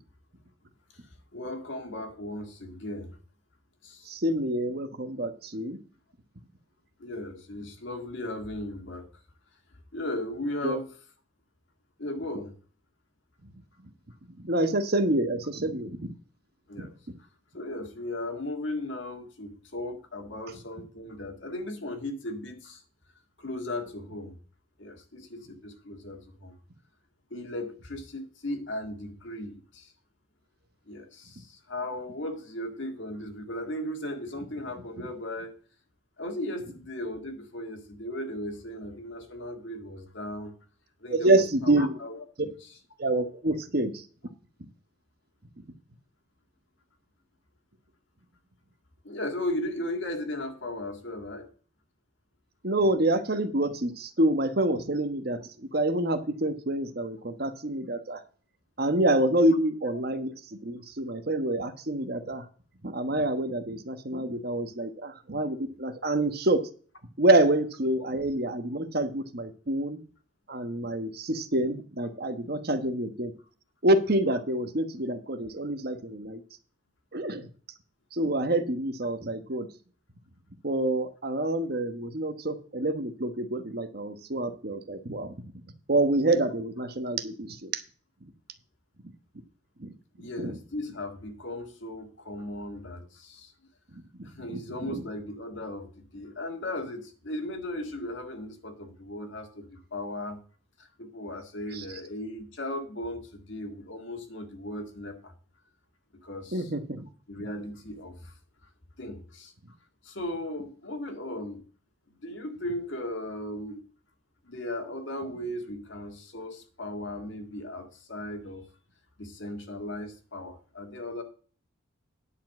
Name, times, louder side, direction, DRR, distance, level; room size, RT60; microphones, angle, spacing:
voice 1, 1.3-3.2 3.8-4.1 7.0-9.1 9.9-10.9 12.0-12.5 16.7-16.9 17.2-17.3 17.5-22.8 23.4-24.4 24.8-26.6 27.3-29.9 30.9-35.5 36.2-40.6 41.0-42.5 49.0-51.5 90.2-93.5 94.2-100.4 100.8-105.3 106.2-106.7 107.3-108.3 109.0-109.5 110.0-111.6 112.2-113.8 114.5-118.7 119.2-121.2, left 1 dB, 60° left, 4 dB, 1.8 m, -37 dB
voice 2, 4.1-5.8 10.6-10.8 14.4-16.1 16.8-16.9 41.1-42.0 43.0-44.0 52.6-58.2 58.8-62.4 62.8-66.6 67.2-70.0 70.5-73.3 73.8-76.4 77.1-77.5 78.1-79.7 80.6-85.4 85.9-87.8 89.8-89.9 90.2-90.5 94.2-95.1 101.7-101.8 106.5-107.1, right 1 dB, 45° right, 8 dB, 1.2 m, -27 dB
10.0 x 4.9 x 7.5 m, 0.41 s
head